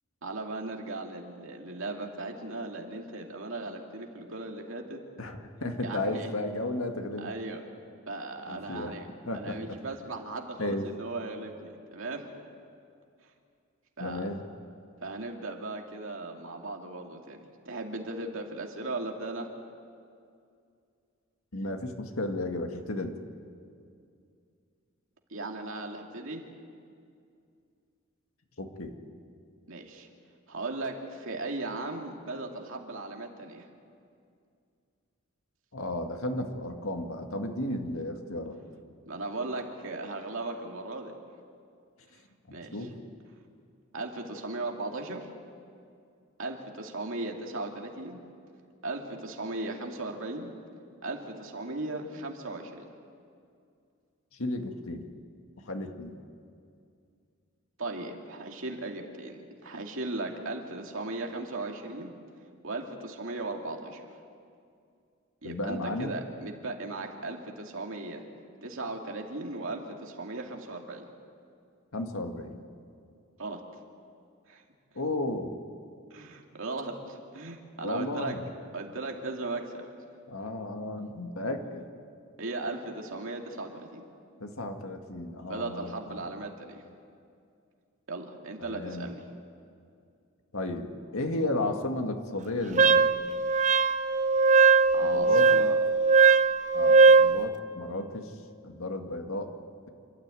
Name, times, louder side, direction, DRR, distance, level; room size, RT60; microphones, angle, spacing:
voice 1, 0.2-5.0 5.8-6.3 7.2-7.6 8.1-9.1 9.3-12.3 14.0-14.3 15.0-17.4 17.7-19.5 25.3-26.4 29.7-30.1 30.5-33.7 39.1-41.1 42.5-42.8 43.9-45.3 46.4-48.2 48.8-50.5 51.0-52.9 57.8-62.1 62.6-64.0 65.4-68.2 68.6-71.1 73.4-73.6 74.5-74.6 76.1-78.4 78.7-79.7 82.4-84.0 85.5-86.8 88.1-89.2 94.9-95.8, right 2 dB, 70° right, 2 dB, 2.5 m, -37 dB
voice 2, 5.2-7.3 8.5-8.9 9.3-9.8 10.6-10.8 14.0-14.4 21.5-23.2 28.6-29.0 35.7-38.6 42.5-43.0 54.3-55.1 55.6-56.2 65.4-66.1 71.9-72.6 75.0-75.5 77.8-78.4 80.3-81.9 84.4-86.4 88.6-89.1 90.5-93.2 95.0-95.5 96.7-98.3 98.6-99.5, left 2 dB, 80° left, 5 dB, 1.9 m, -34 dB
Wind instrument woodwind instrument, 92.8-97.4, right 4 dB, 35° right, 0.6 m, -20 dB
28.0 x 13.0 x 9.1 m, 2.4 s
head